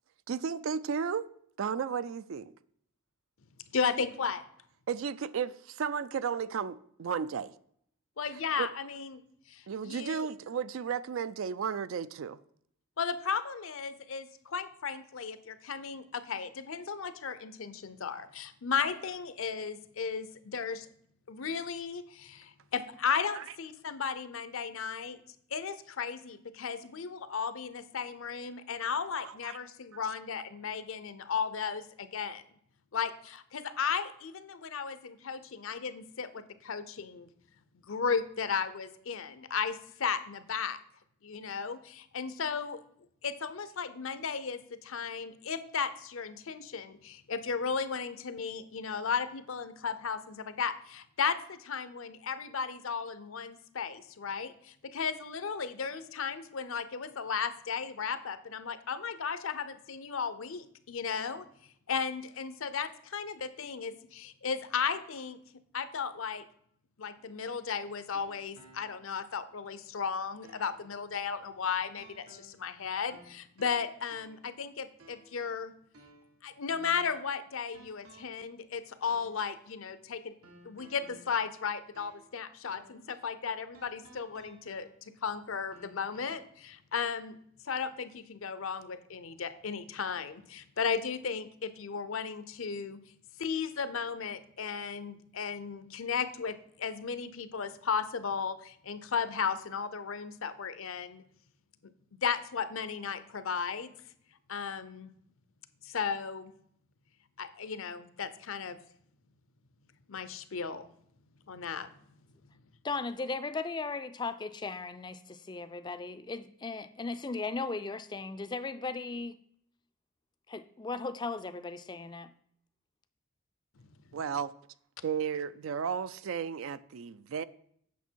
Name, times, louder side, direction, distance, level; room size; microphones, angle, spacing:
voice 1, 0.3-1.3 1.6-2.5 4.9-7.5 8.6-8.7 9.7-12.4 23.3-23.4 29.2-29.6 124.1-124.5 125.0-127.4, right 7 dB, 70° right, 0.4 m, -34 dB
voice 2, 3.7-4.4 8.2-9.2 9.5-10.3 13.0-20.9 21.3-25.2 25.5-32.4 32.9-37.3 37.9-40.8 41.2-42.8 43.2-61.4 61.9-65.4 65.7-66.4 67.0-75.7 76.4-80.3 80.6-84.9 85.2-87.4 87.6-93.0 93.4-101.2 102.2-103.9 104.5-105.1 105.8-106.5 107.4-108.8 110.1-110.9 111.5-111.9, left 6 dB, 70° left, 0.6 m, -35 dB
sound 1, 67.2-69.2 69.7-69.8 70.4-71.0 72.0-72.7 73.1-74.6 75.0-75.5 75.9-77.2 77.7-78.5 79.1-79.5 80.4-82.4 82.7-83.1 83.7-85.3 85.7-86.4, right 1 dB, 90° right, 1.6 m, -58 dB
voice 3, 112.8-119.4 120.5-122.3, left 3 dB, 20° left, 0.4 m, -37 dB
8.3 x 6.3 x 4.5 m
head